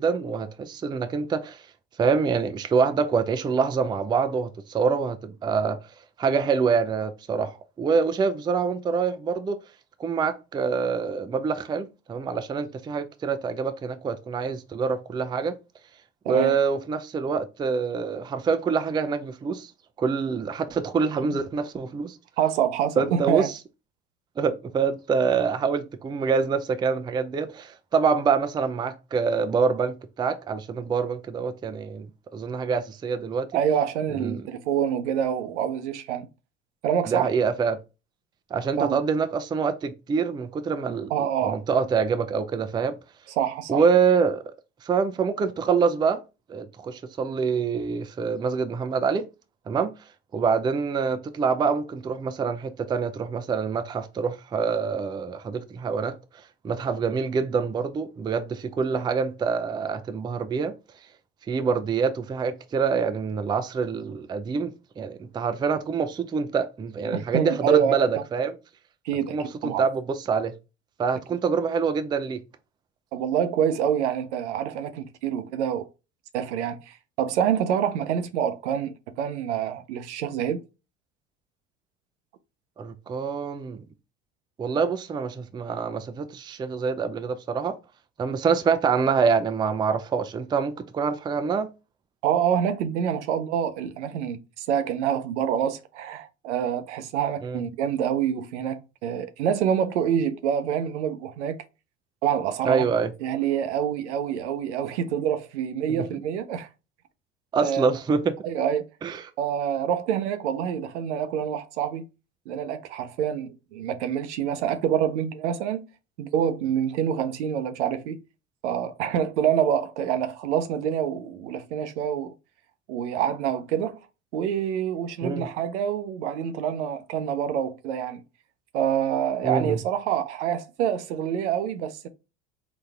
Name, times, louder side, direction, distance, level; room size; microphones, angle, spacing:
voice 1, 0.0-1.7 2.0-5.8 6.2-9.6 10.0-15.6 16.3-19.7 20.0-22.2 23.0-23.6 24.4-33.5 34.2-34.5 37.1-37.8 38.5-41.1 41.4-43.0 43.7-44.4 44.8-46.2 46.5-49.3 49.7-49.9 50.3-56.2 56.6-60.7 61.5-68.6 69.3-70.5 71.0-72.4 82.8-83.8 84.6-87.7 88.2-91.7 97.4-97.6 102.7-103.1 105.9-106.0 107.5-108.4 109.0-109.2 125.2-125.5 129.4-129.8, right 5 dB, 15° right, 0.4 m, -25 dB
voice 2, 16.2-16.5 22.4-23.5 33.5-36.3 36.8-37.3 38.8-39.0 41.1-41.6 43.4-43.8 67.1-68.0 69.0-69.4 69.6-69.8 73.1-75.9 76.3-80.6 92.2-101.6 102.2-102.9 103.2-106.7 107.5-107.9 108.4-108.9 109.4-112.1 112.5-115.8 116.2-118.2 118.6-122.3 122.9-124.0 124.3-128.2 128.7-132.1, right 9 dB, 75° right, 0.6 m, -26 dB
3.9 x 2.5 x 3.2 m
hypercardioid pair, 70°, 35 cm